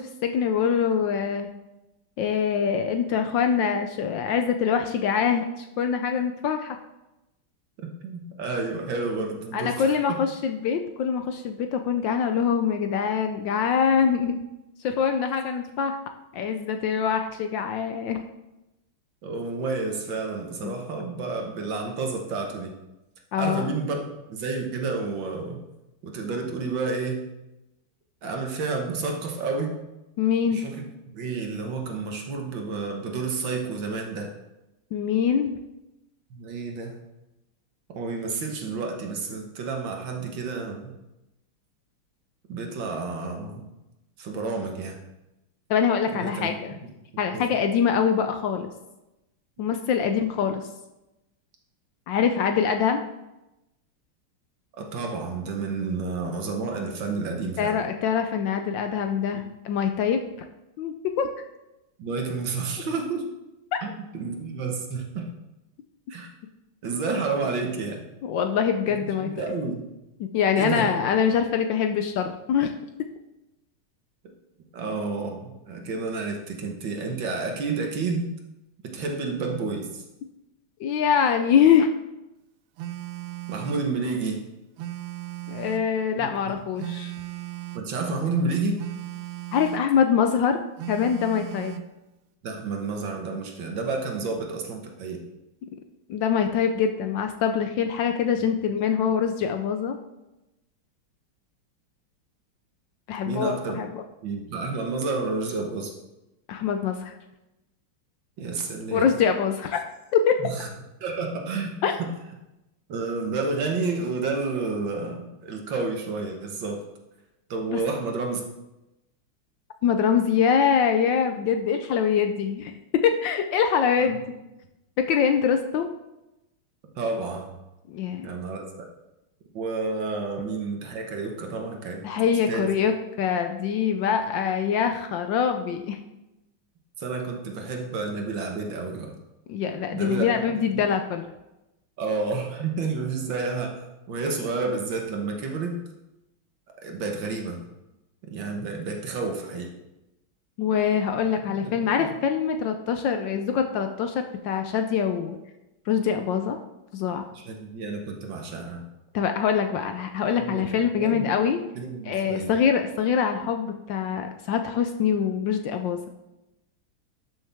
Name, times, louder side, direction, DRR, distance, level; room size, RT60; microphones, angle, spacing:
voice 1, 0.0-1.5 2.2-6.8 9.5-14.4 14.8-16.0 16.3-18.2 20.6-20.7 23.3-23.7 30.2-30.6 34.9-35.5 45.7-46.8 47.2-48.7 49.6-50.6 52.1-53.0 57.6-60.2 60.8-61.3 68.2-69.4 70.2-72.7 80.8-81.9 85.5-87.1 89.5-90.6 90.9-91.7 96.1-100.0 103.1-103.9 106.5-107.1 108.9-109.8 110.1-110.4 111.8-111.9 117.7-117.8 119.8-124.2 125.0-125.9 127.9-128.3 132.0-132.9 133.2-136.0 139.5-141.3 150.6-155.4 155.9-156.6 156.9-157.3 159.1-161.6 162.1-166.1, left 7 dB, 70° left, 6 dB, 1.2 m, -24 dB
voice 2, 7.8-10.2 19.2-22.7 23.3-25.6 26.0-27.3 28.2-29.8 30.5-30.8 31.1-34.3 36.3-37.0 37.9-40.9 42.5-43.7 44.2-45.0 46.1-46.5 47.3-47.4 54.7-57.8 59.3-59.4 62.0-63.3 63.8-65.3 66.1-66.3 66.8-68.0 68.9-69.9 70.6-70.9 74.7-78.3 78.8-80.0 83.5-84.4 86.1-86.6 87.7-88.8 92.4-95.2 103.2-103.8 104.2-105.9 108.4-109.1 110.4-110.7 111.0-111.7 112.0-112.1 112.9-116.8 117.5-118.5 124.0-124.1 127.0-127.5 128.2-128.6 129.5-132.7 137.0-139.2 139.7-140.8 142.0-143.8 144.1-145.8 146.8-147.6 148.2-149.7 151.6-152.1 157.3-158.8 160.4-161.3 161.8-162.5, right 4 dB, 65° right, 2 dB, 1.8 m, -30 dB
Telephone, 82.8-83.9 84.8-85.9 86.8-87.9 88.8-89.9 90.8-91.9, right 15 dB, 85° right, 1.5 m, -36 dB
12.0 x 6.4 x 3.5 m, 0.95 s
omnidirectional pair, 2.3 m